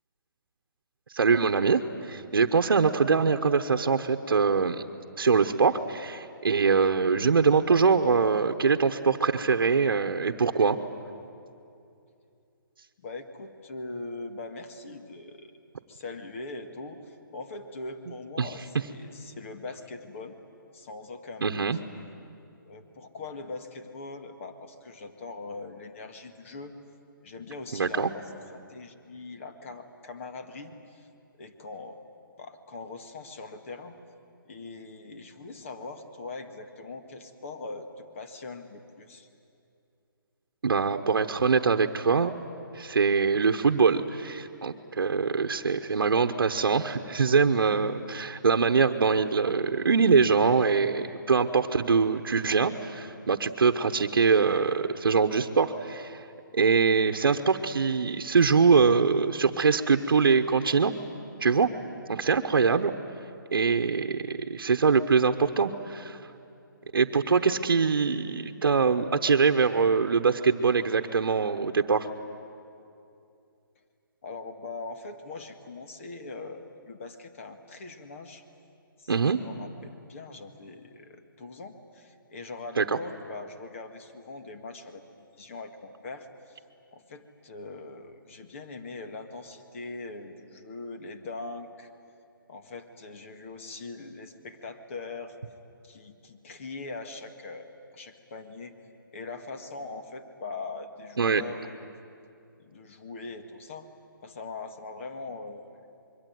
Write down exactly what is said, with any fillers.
Salut mon ami. J'ai pensé à notre dernière conversation en fait euh, sur le sport et euh, je me demande toujours euh, quel est ton sport préféré euh, et pourquoi. Bah écoute, euh, bah merci de, de me saluer et tout. Bah, En fait, euh, pour moi, c'est c'est le basketball, sans aucun Mhm. doute. Euh, pourquoi le basketball? Bah parce que j'adore euh, l'énergie du jeu. J'aime bien aussi la, D'accord. la stratégie, la ca- camaraderie et qu'on bah, qu'on ressent sur le terrain. Et je voulais savoir, toi, exactement, quel sport euh, te passionne le plus? Bah pour être honnête avec toi, c'est le football. Donc euh, c'est c'est ma grande passion. J'aime euh, la manière dont il euh, unit les gens et peu importe d'où tu viens, bah tu peux pratiquer euh, ce genre de sport. Et c'est un sport qui se joue euh, sur presque tous les continents, tu vois. Donc c'est incroyable et c'est ça le plus important. Et pour toi, qu'est-ce qui t'a attiré vers euh, le basketball exactement au départ? Alors, bah, en fait, moi, j'ai commencé euh, le basket à un très jeune âge. Si je Mhm. me rappelle bien, j'avais euh, douze ans. Et genre, à D'accord. l'époque, bah, je regardais souvent des matchs à la télévision avec mon père. En fait, euh, j'ai bien aimé l'intensité euh, du jeu, les dunks. En fait, j'ai vu aussi les spectateurs qui, qui criaient à chaque, euh, à chaque panier. Et la façon, en fait, bah, des Ouais. joueurs de jouer et tout ça, bah, ça m'a, ça m'a vraiment euh,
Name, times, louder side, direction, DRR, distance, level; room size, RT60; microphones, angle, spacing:
voice 1, 1.1-4.8 5.2-10.8 18.4-18.5 21.4-21.8 27.7-28.1 40.6-42.3 42.7-56.2 56.5-60.9 61.4-61.7 62.1-62.9 63.5-66.2 66.9-72.1 79.1-79.4 82.8-83.0 101.2-101.4, right 5 dB, 80° right, 6 dB, 1.2 m, -23 dB
voice 2, 13.0-15.5 15.9-20.4 20.7-21.8 22.7-26.7 27.2-28.3 28.5-31.1 31.4-32.0 32.4-34.0 34.5-39.3 74.2-78.4 79.0-86.6 86.9-91.9 92.5-95.4 95.8-98.7 99.1-101.7 102.6-103.9 104.2-105.8, left 3 dB, 35° left, 7 dB, 1.8 m, -41 dB
26.0 x 22.5 x 9.4 m, 2.6 s
hypercardioid pair, 165°, 12 cm